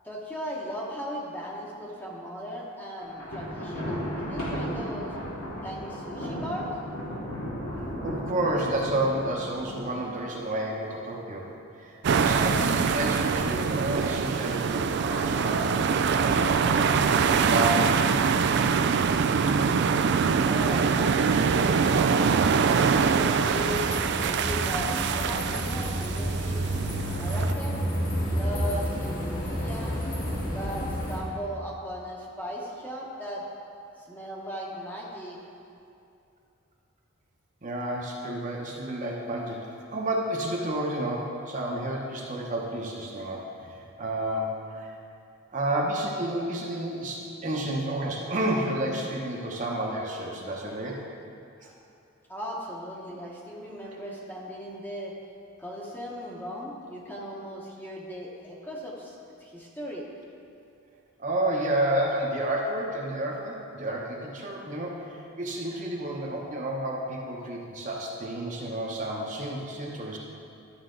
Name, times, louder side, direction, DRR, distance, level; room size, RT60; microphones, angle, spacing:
voice 1, 0.0-5.1 5.6-6.7 20.4-23.9 24.3-26.7 27.1-27.8 28.3-29.9 30.5-33.4 34.0-35.4 51.6-51.8 52.3-55.1 55.6-60.1, equal, 10° left, -3 dB, 1.1 m, -37 dB
Thunder, 3.0-10.3, equal, 85° left, 2.2 m, -35 dB
voice 2, 8.0-16.9 17.3-18.2 37.6-44.9 45.5-51.0 61.2-70.2, right 1 dB, 35° right, -2 dB, 1.0 m, -30 dB
sound 1, 12.0-27.5, right 5 dB, 55° right, 0.3 m, -24 dB
sound 2, 23.4-31.2, equal, 40° left, 1.6 m, -30 dB
11.5 x 7.0 x 3.9 m, 2.6 s
head